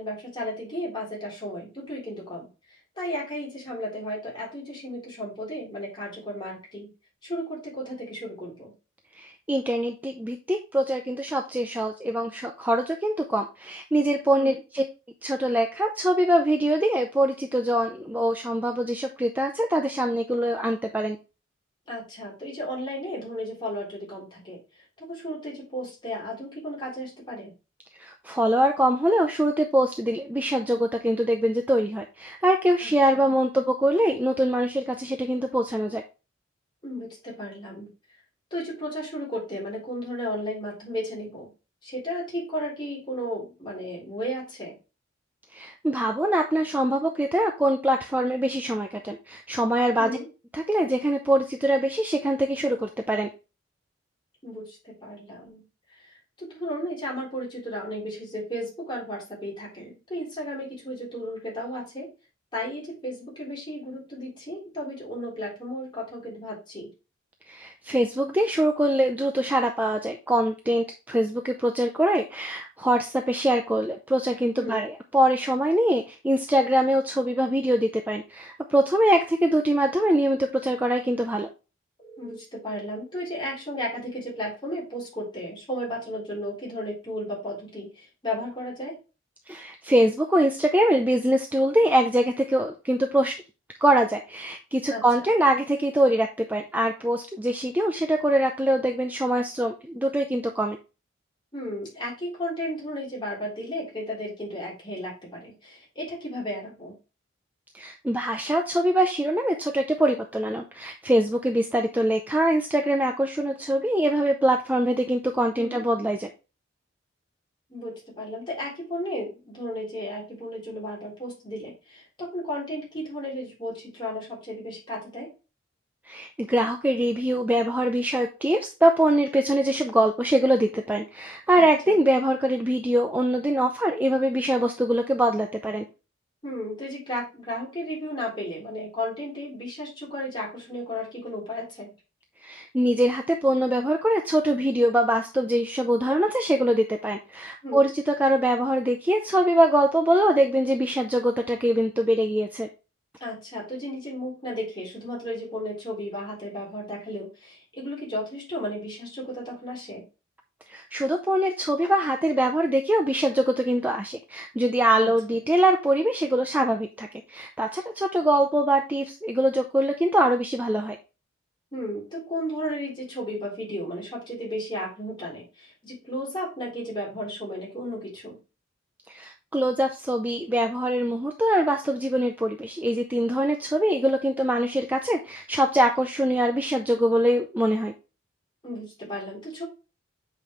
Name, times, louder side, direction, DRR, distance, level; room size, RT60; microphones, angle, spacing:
voice 1, 0.0-6.9 7.2-8.7 14.3-14.6 21.9-24.6 25.0-27.5 32.8-33.2 36.8-37.9 38.5-41.5 41.8-44.7 50.0-50.3 54.4-55.6 56.1-62.1 62.5-66.9 74.6-74.9 82.0-89.0 94.9-95.3 101.5-106.9 115.6-115.8 117.7-125.3 131.5-132.0 136.4-141.9 147.6-147.9 153.2-160.0 165.0-165.1 171.7-178.4 188.6-189.6, equal, 25° left, -4 dB, 3.7 m, -34 dB
voice 2, 9.1-14.8 15.2-21.2 28.0-36.0 45.5-50.1 50.5-53.3 67.5-81.5 89.5-93.3 93.8-100.8 107.7-116.3 126.1-135.8 142.4-152.7 160.7-171.0 179.1-187.9, right 1 dB, 10° right, 4 dB, 0.5 m, -23 dB
7.9 x 5.2 x 3.1 m, 0.31 s
head